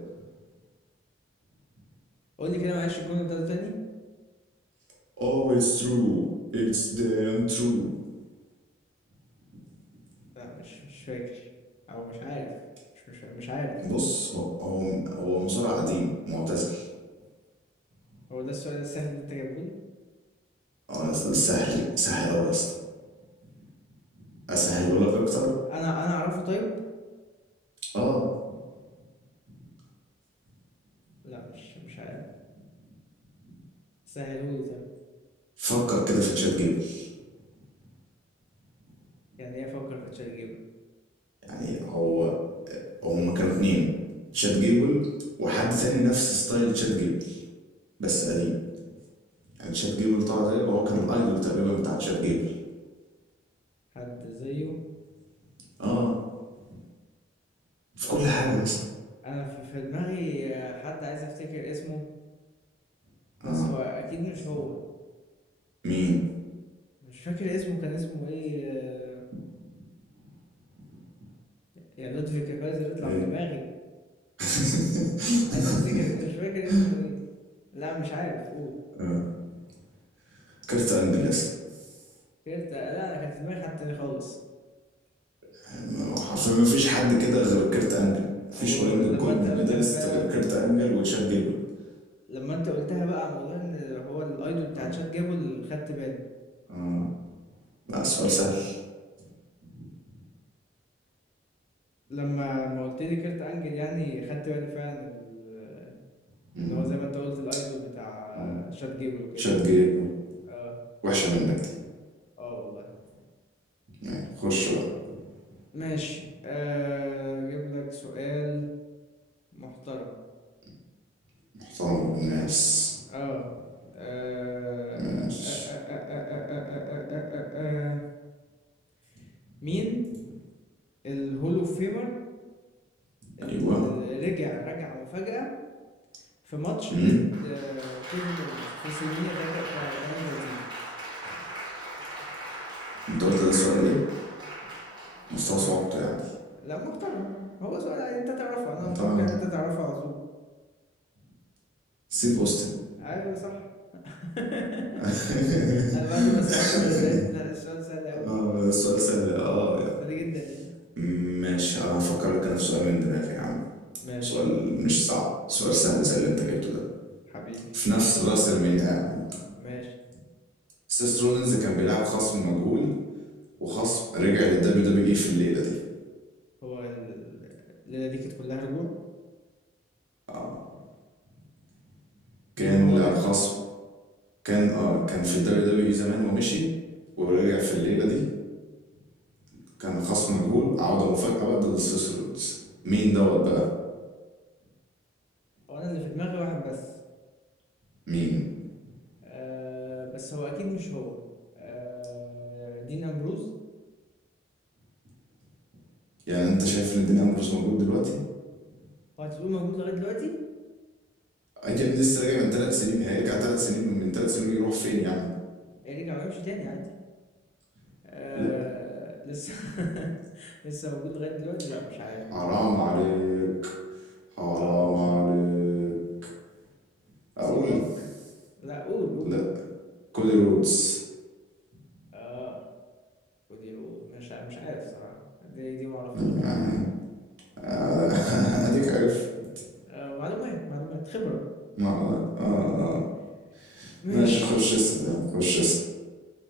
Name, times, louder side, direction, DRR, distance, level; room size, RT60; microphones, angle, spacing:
voice 1, 2.4-3.8 10.4-11.5 11.9-12.5 13.1-13.8 18.3-19.8 24.9-25.0 25.7-26.7 31.2-32.2 34.1-34.9 39.4-40.5 54.0-54.8 59.2-62.0 63.4-64.8 67.0-69.3 72.0-73.6 75.5-77.2 77.7-78.8 82.5-84.4 88.5-90.5 92.3-96.2 102.1-106.0 106.6-109.5 110.5-110.8 112.4-112.9 115.7-118.7 119.5-120.1 123.1-123.5 123.9-128.0 129.6-130.1 131.0-132.2 133.4-135.5 136.4-140.6 145.5-145.7 146.6-150.2 153.0-153.6 154.0-155.3 155.9-158.3 160.0-160.7 164.0-164.4 167.3-167.7 169.6-169.9 176.6-177.4 177.9-178.9 182.6-183.3 187.3-187.5 195.7-196.8 199.2-201.2 201.6-203.5 209.2-210.4 215.8-216.9 218.1-222.2 224.6-225.2 227.5-227.9 228.6-229.6 232.1-232.6 233.5-236.3 239.9-241.4 244.0-244.6, left 1 dB, 35° left, 2 dB, 0.3 m, -33 dB
voice 2, 5.2-6.2 6.5-7.9 13.8-16.8 20.9-22.7 24.5-25.5 27.9-28.3 35.6-37.1 41.5-42.3 42.7-43.9 44.3-45.1 45.4-47.4 48.0-48.6 49.6-52.5 55.8-56.1 57.9-58.8 63.4-63.7 65.8-66.2 73.0-73.2 74.4-76.1 76.7-76.9 78.9-79.2 80.7-81.5 85.6-88.2 88.5-91.5 94.8-94.9 96.7-97.1 97.9-98.8 99.7-99.8 106.5-106.9 108.3-108.6 109.4-110.1 111.0-111.7 114.0-115.2 121.6-123.0 125.0-125.6 133.4-133.8 136.9-137.2 143.1-144.0 145.3-146.3 148.8-149.3 152.1-152.7 153.0-153.1 155.0-157.2 158.2-159.9 161.0-163.6 164.2-166.8 167.7-169.4 170.9-172.9 173.6-175.8 180.3-180.5 182.6-183.5 184.4-186.7 187.2-188.2 189.8-192.5 192.8-193.7 198.1-198.4 206.3-208.2 211.6-215.3 218.3-218.5 222.3-223.5 224.4-225.9 227.4-227.8 229.2-229.4 230.1-231.0 236.1-236.9 237.6-239.3 241.8-243.0 243.6-245.8, equal, 85° right, -3 dB, 0.7 m, -25 dB
Applause, 137.3-146.2 147.0-147.4, right 1 dB, 25° right, 0.5 m, -39 dB
2.3 x 2.0 x 3.1 m, 1.4 s
head